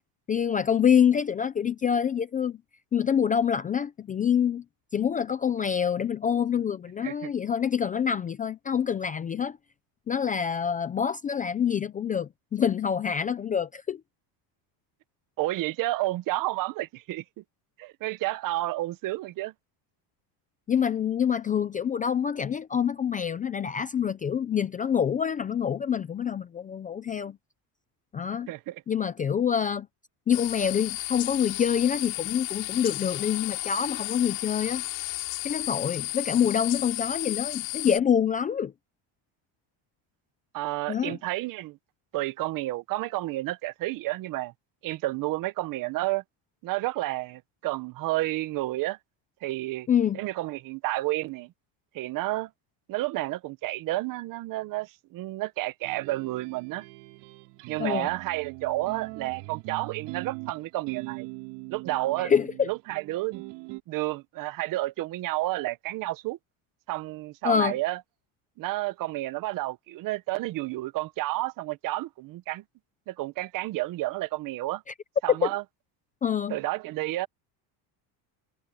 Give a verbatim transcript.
Đi ngoài công viên thấy tụi nó, kiểu, đi chơi thấy dễ thương, nhưng mà tới mùa đông lạnh á, thì tự nhiên chỉ muốn là có con mèo để mình ôm trong người mình nó vậy thôi, nó chỉ cần nó nằm vậy thôi, nó hổng cần làm gì hết, nó là boss, nó làm gì nó cũng được, mình hầu hạ nó cũng được. Ủa, vậy chứ ôm chó hông ấm hả chị? Mấy chó to ôm sướng hơn chứ. Nhưng mà nhưng mà thường, kiểu, mùa đông á, cảm giác ôm mấy con mèo nó đã đã, xong rồi, kiểu, nhìn tụi nó ngủ á, nó nằm nó ngủ cái mình cũng bắt đầu mình ngủ, ngủ, ngủ theo. Đó, nhưng mà, kiểu, ơ, như con mèo đi, không có người chơi với nó thì cũng cũng cũng được được đi, nhưng mà chó mà không có người chơi á, cái nó tội, với cả mùa đông mấy con chó nhìn nó nó dễ buồn lắm. Ờ, em Đó. thấy nha, tùy con mèo, có mấy con mèo nó cả thí vậy á, nhưng mà em từng nuôi mấy con mèo nó nó rất là cần hơi người á, thì Ừm. giống như con mèo hiện tại của em nè, thì nó nó lúc nào nó cũng chạy đến nó nó nó nó s nó cạ cạ vào người mình á. Nhưng mà Ờ. á, hay ở chỗ á là con chó của em nó rất thân với con mèo này, lúc đầu á, lúc hai đứa đưa ờ, hai đứa ở chung với nhau á là cắn nhau suốt, xong sau Ờ. này á, nó con mèo nó bắt đầu, kiểu, nó tới nó dụi dụi con chó, xong con chó nó cũng cắn nó cũng cắn cắn, giỡn giỡn lại con mèo á, xong á, Ờ. từ đó trở đi á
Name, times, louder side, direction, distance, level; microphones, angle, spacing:
voice 1, 0.3-2.6 2.9-4.6 4.9-9.6 10.1-14.0 20.7-27.4 28.1-28.5 28.9-29.9 30.3-34.8 35.4-38.7 40.9-41.2 49.9-50.2 57.8-58.1 62.2-62.7 67.4-67.7 75.4-75.5 76.2-76.6, left 8 dB, 20° left, 0.4 m, -26 dB
voice 2, 15.4-17.4 17.8-19.5 28.5-28.8 40.5-41.8 42.1-44.5 44.8-46.2 46.6-49.0 49.4-49.9 50.1-51.5 51.9-52.5 52.9-56.9 57.7-61.3 61.7-62.3 62.7-63.4 63.9-66.4 66.9-68.0 68.6-72.6 73.1-74.8 75.2-75.6 76.5-77.3, right 18 dB, 45° right, 0.7 m, -31 dB
sound 1, 30.3-38.0, left 28 dB, 90° left, 4.0 m, -33 dB
sound 2, 55.8-63.8, right 25 dB, 80° right, 6.6 m, -41 dB
cardioid pair, 160°, 48 cm